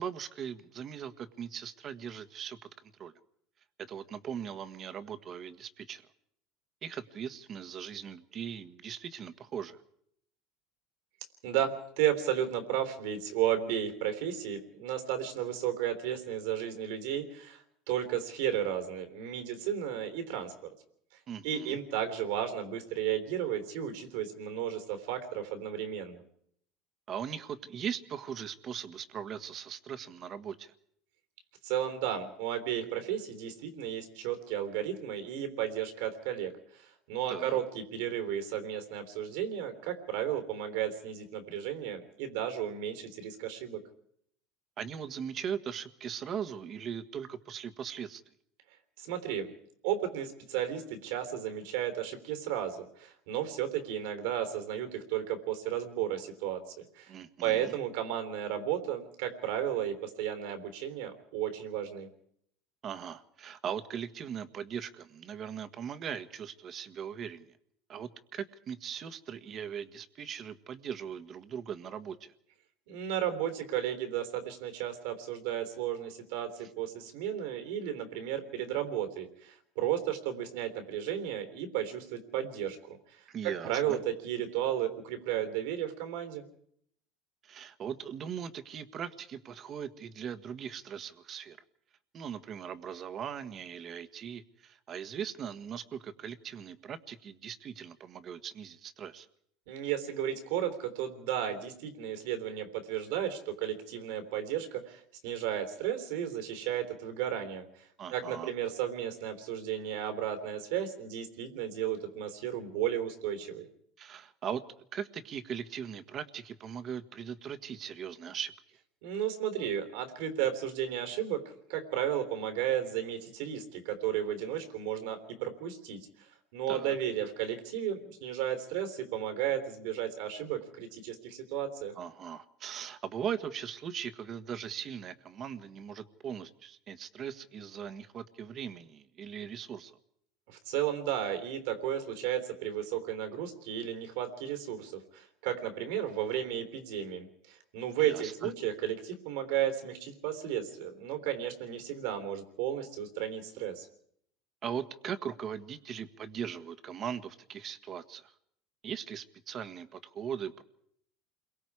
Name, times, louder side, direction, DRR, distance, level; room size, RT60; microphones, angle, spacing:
voice 1, 0.0-2.6 3.0-3.1 3.9-6.0 6.8-9.8 21.3-21.8 27.1-30.7 37.3-37.6 44.8-48.2 57.1-57.7 62.8-67.5 67.9-72.3 83.3-84.0 87.4-91.6 92.1-99.3 108.0-108.5 114.0-114.6 114.9-118.5 126.7-126.9 132.0-140.0 148.0-148.5 154.6-158.3 158.8-160.6, right 8 dB, 40° right, 10 dB, 1.6 m, -39 dB
voice 2, 11.4-17.6 17.9-20.7 21.4-26.2 31.6-43.8 49.0-49.5 49.8-57.1 57.4-62.1 72.9-83.2 83.6-86.4 99.7-107.7 108.1-113.7 119.0-121.4 121.7-126.0 126.5-132.0 140.5-153.9, right 10 dB, 80° right, 9 dB, 3.6 m, -33 dB
29.0 x 22.5 x 4.9 m, 0.68 s
supercardioid pair, 120°, 0 cm